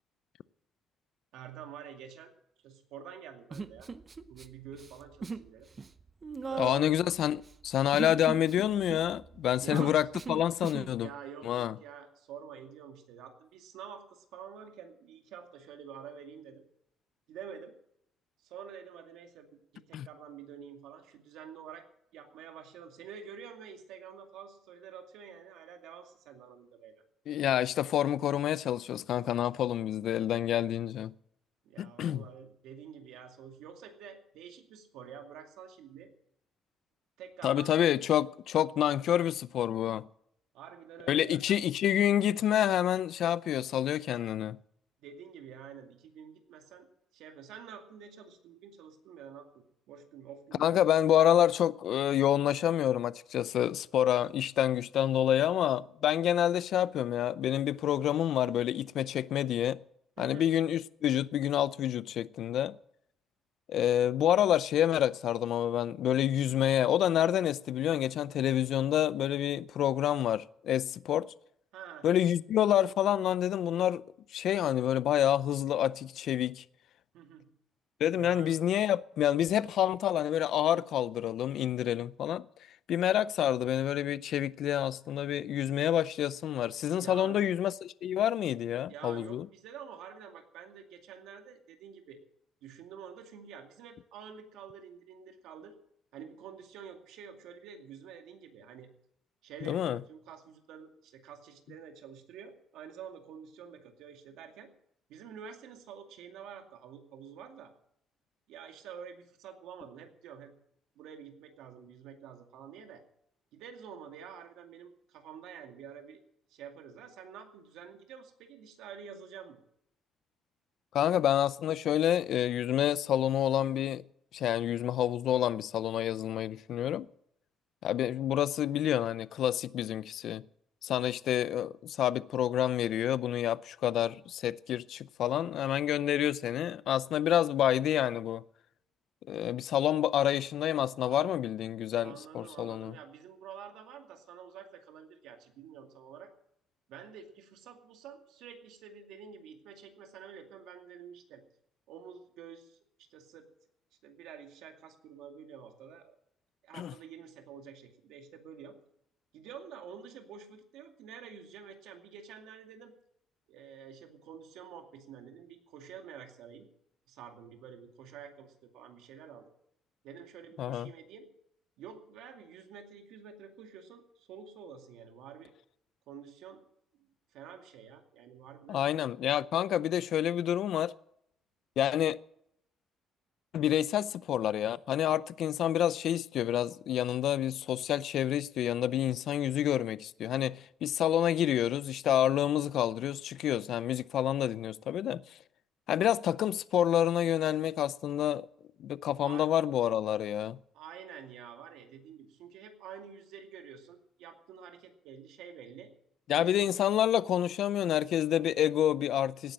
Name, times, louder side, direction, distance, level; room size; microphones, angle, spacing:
voice 1, 1.3-2.3 2.6-3.9 4.3-5.7 6.4-6.9 9.6-10.0 11.0-16.6 17.3-17.7 18.4-27.0 31.6-36.1 37.2-37.7 40.5-41.5 45.0-46.9 47.1-50.8 60.2-60.5 71.7-72.1 77.1-77.5 78.1-78.5 87.0-87.4 88.9-92.2 92.6-95.8 96.1-98.9 99.4-104.7 105.1-107.7 108.5-110.5 111.0-113.0 113.5-116.2 116.5-119.6 141.1-141.3 142.0-146.3 146.9-151.4 151.9-152.8 153.1-153.5 154.0-156.2 156.6-158.8 159.3-162.9 163.5-166.7 167.1-169.5 170.0-171.3 171.8-175.5 176.1-176.6 176.9-178.8 199.2-199.5 200.7-205.9 206.4-206.8, right 7 dB, 90° right, 2.3 m, -48 dB
Human voice, 3.5-4.5 4.7-5.5 5.7-10.9, right 4 dB, 30° right, 0.8 m, -39 dB
voice 2, 6.6-11.1 11.4-11.7 19.9-20.1 27.3-31.1 31.8-32.2 37.4-40.1 41.1-44.6 50.6-59.8 60.2-62.8 63.7-71.3 72.0-74.0 74.3-76.6 78.0-82.5 82.9-89.5 99.6-100.0 120.9-124.0 124.3-127.1 127.8-130.4 130.8-138.4 139.3-142.9 156.7-156.9 170.6-170.9 178.7-180.9 181.8-182.2 183.5-195.2 195.9-198.5 198.8-200.6 206.3-209.5, left 11 dB, 70° left, 0.5 m, -28 dB
17.0 x 10.5 x 6.3 m
cardioid pair, 115°, 0 cm